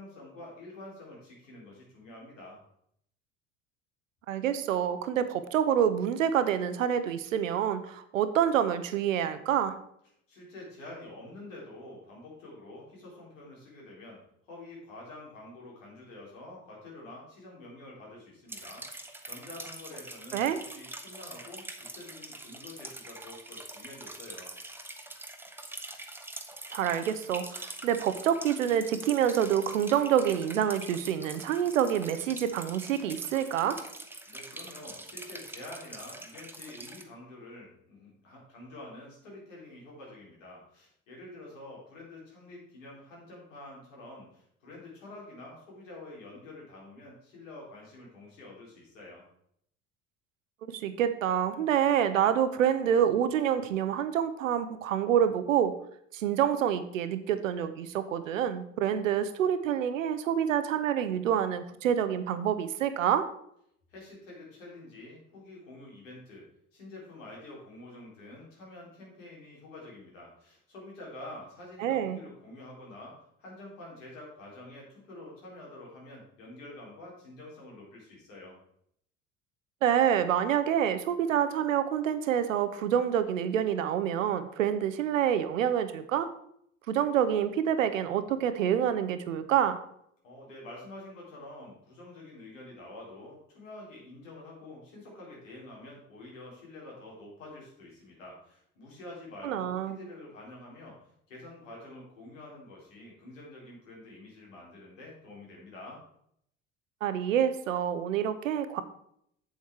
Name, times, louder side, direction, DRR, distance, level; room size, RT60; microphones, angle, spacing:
voice 1, 0.0-2.6 10.3-14.2 14.5-20.5 20.7-24.5 34.3-49.2 63.9-66.4 66.7-78.6 90.2-101.0 101.3-106.0, left 2 dB, 70° left, -3 dB, 3.9 m, -47 dB
voice 2, 4.3-9.7 20.3-20.6 26.7-33.8 50.7-55.7 56.1-63.3 71.8-72.2 79.8-86.3 86.9-89.8 99.4-100.0 107.0-108.8, right 9 dB, 70° right, 11 dB, 0.9 m, -27 dB
sound 1, 18.5-37.0, right 1 dB, 5° right, 1.1 m, -44 dB
8.1 x 7.4 x 4.6 m, 0.71 s
figure-of-eight pair, 65°, 40 cm